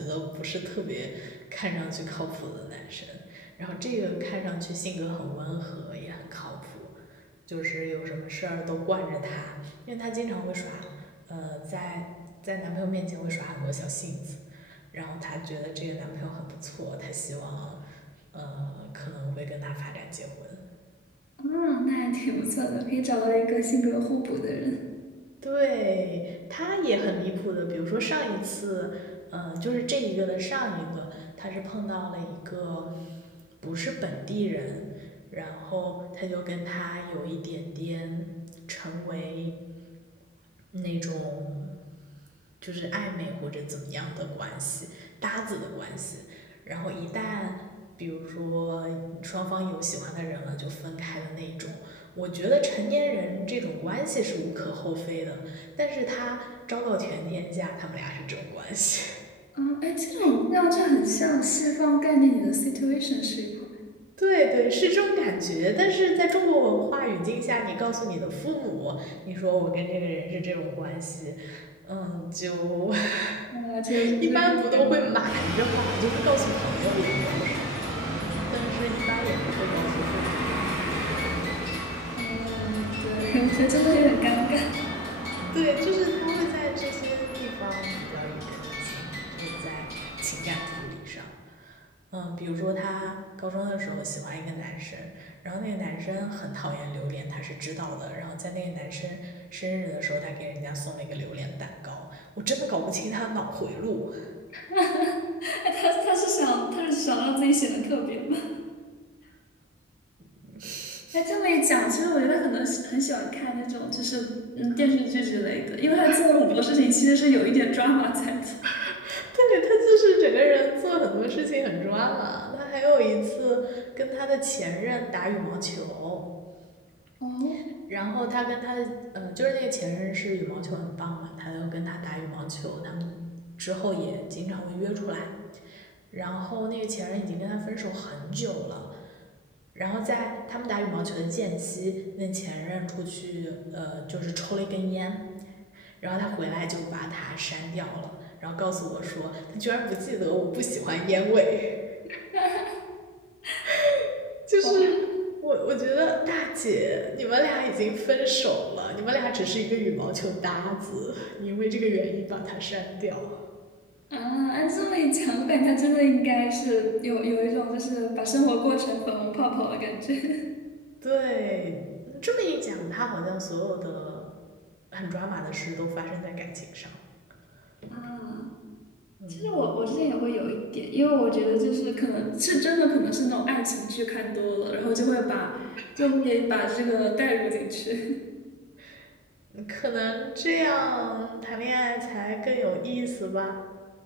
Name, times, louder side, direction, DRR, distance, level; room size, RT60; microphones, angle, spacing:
voice 1, 0.0-7.0 7.5-12.1 12.4-18.0 18.3-20.6 25.4-33.2 33.6-38.3 38.7-39.6 40.7-41.7 42.6-47.6 48.0-59.2 64.2-73.5 73.9-80.9 83.0-83.1 85.5-91.9 92.1-104.3 110.4-111.2 116.0-116.6 118.6-126.2 127.4-127.6 127.9-133.2 133.6-135.3 135.6-139.2 139.8-152.2 153.6-154.1 154.5-155.0 155.4-163.4 171.0-171.8 172.1-174.3 174.9-176.9 177.8-178.0 179.2-179.8 185.8-186.1 188.8-189.1 189.5-193.5, right 1 dB, 45° right, 3 dB, 1.0 m, -29 dB
voice 2, 21.4-24.8 59.5-63.6 73.5-74.4 74.7-74.9 82.2-84.8 85.4-85.5 104.5-105.2 105.4-108.5 111.1-118.6 127.2-127.6 152.1-152.8 153.4-153.7 164.1-170.4 177.9-178.5 179.3-188.2, equal, 50° left, 1 dB, 1.3 m, -25 dB
sound 1, 75.2-90.8, equal, 15° right, 2.7 m, -32 dB
11.5 x 3.9 x 6.8 m, 1.5 s
head